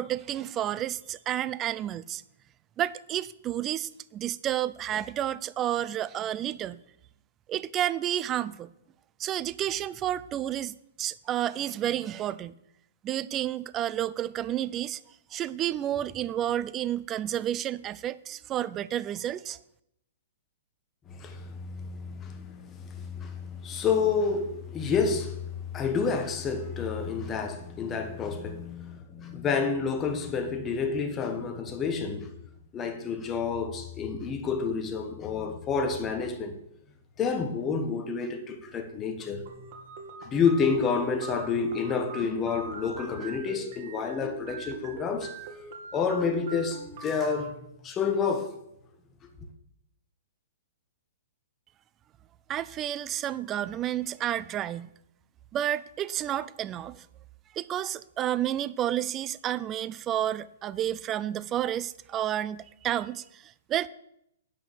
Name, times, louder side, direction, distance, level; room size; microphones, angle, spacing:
voice 1, 0.0-2.2 2.8-6.8 7.5-8.7 9.2-12.5 13.0-15.0 15.3-19.6 52.5-54.9 55.5-57.1 57.5-63.9, right 11 dB, 20° right, 0.4 m, -31 dB
voice 2, 21.1-25.4 25.7-32.3 32.7-36.6 37.2-39.4 40.2-45.3 45.9-47.5 47.8-48.5, left 5 dB, 20° left, 1.2 m, -29 dB
sound 1, 39.5-47.5, right 4 dB, 45° right, 2.1 m, -42 dB
10.5 x 4.8 x 8.0 m
hypercardioid pair, 155°, 0 cm